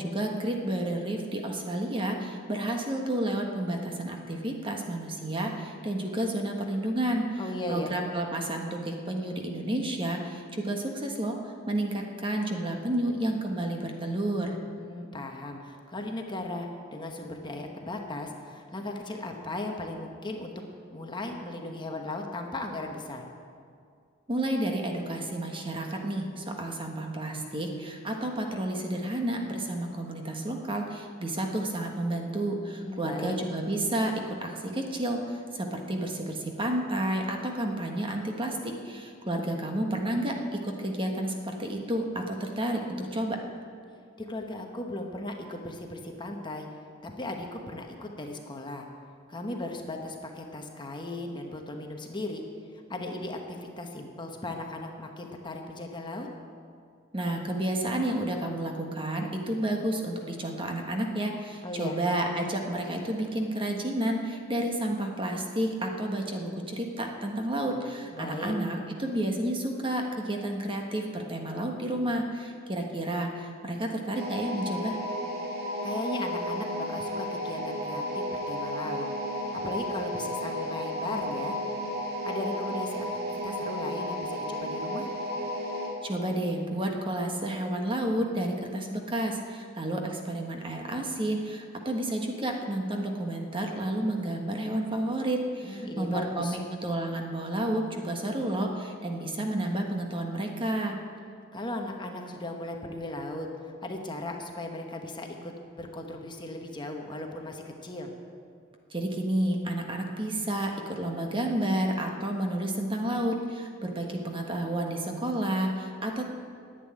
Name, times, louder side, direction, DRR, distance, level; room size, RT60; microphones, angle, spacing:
voice 1, 0.0-7.4 7.7-11.4 11.7-14.6 24.3-40.3 40.6-43.4 57.1-75.0 86.0-101.0 108.9-116.3, right 1 dB, 25° right, 2 dB, 1.3 m, -31 dB
voice 2, 7.4-7.9 14.8-23.3 32.8-33.3 44.2-46.7 47.0-48.9 49.3-52.4 52.9-56.3 61.6-62.0 68.1-68.5 75.8-79.1 79.5-81.6 82.2-85.1 95.6-96.6 101.5-108.1, left 2 dB, 25° left, 3 dB, 1.1 m, -37 dB
sound 1, 74.1-86.0, equal, 50° right, 2.4 m, -33 dB
11.0 x 8.2 x 9.9 m, 2.3 s
head